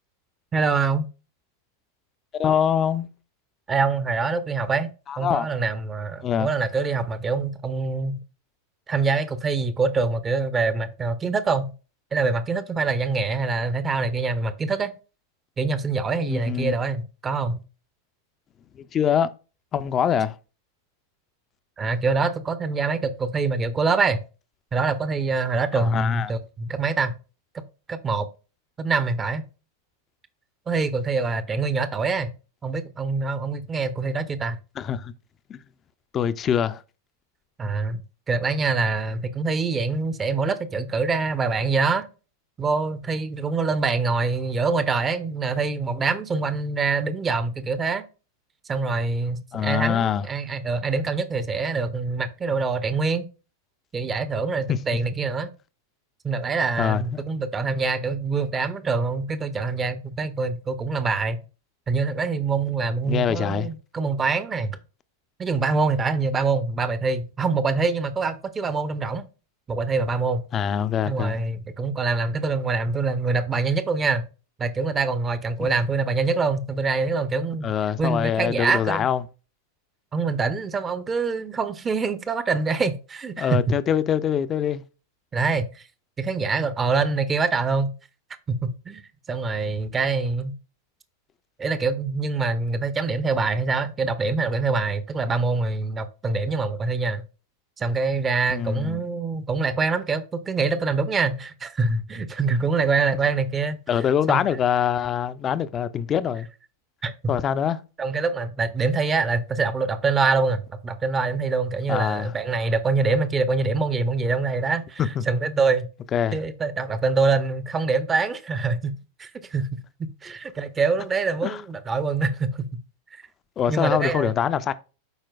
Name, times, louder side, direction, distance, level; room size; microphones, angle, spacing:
voice 1, 0.5-1.1 3.7-4.9 5.2-8.2 8.9-11.7 12.1-14.9 15.6-17.6 21.8-24.2 24.7-27.1 27.5-27.6 27.9-28.3 28.8-29.4 30.7-32.3 32.6-34.6 37.6-38.0 38.3-42.0 42.6-48.0 48.7-53.3 53.9-55.5 56.2-61.4 61.9-64.8 65.4-69.3 69.7-70.4 71.1-74.3 74.6-77.7 78.0-79.1 80.1-83.7 85.3-85.8 86.2-87.9 88.5-90.5 91.6-97.2 97.8-103.8 104.3-104.4 107.0-107.1 108.0-115.9 116.3-119.8 120.2-122.8 123.1-123.2 123.7-124.3, right 4 dB, 20° right, 0.6 m, -25 dB
voice 2, 2.3-3.1 5.1-5.5 6.2-6.5 16.2-16.7 18.9-19.3 19.7-20.3 25.7-26.3 34.8-35.1 35.5-35.6 36.1-36.8 49.5-50.2 54.7-54.8 56.8-57.0 63.1-63.7 70.5-71.4 75.6-75.7 77.6-79.2 83.4-84.8 98.5-99.0 103.9-106.5 107.3-107.8 111.9-112.3 115.0-115.2 116.1-116.4 121.4-121.6 123.6-124.7, left 8 dB, 30° left, 0.5 m, -24 dB
12.0 x 4.4 x 2.3 m
figure-of-eight pair, 90°, 0 cm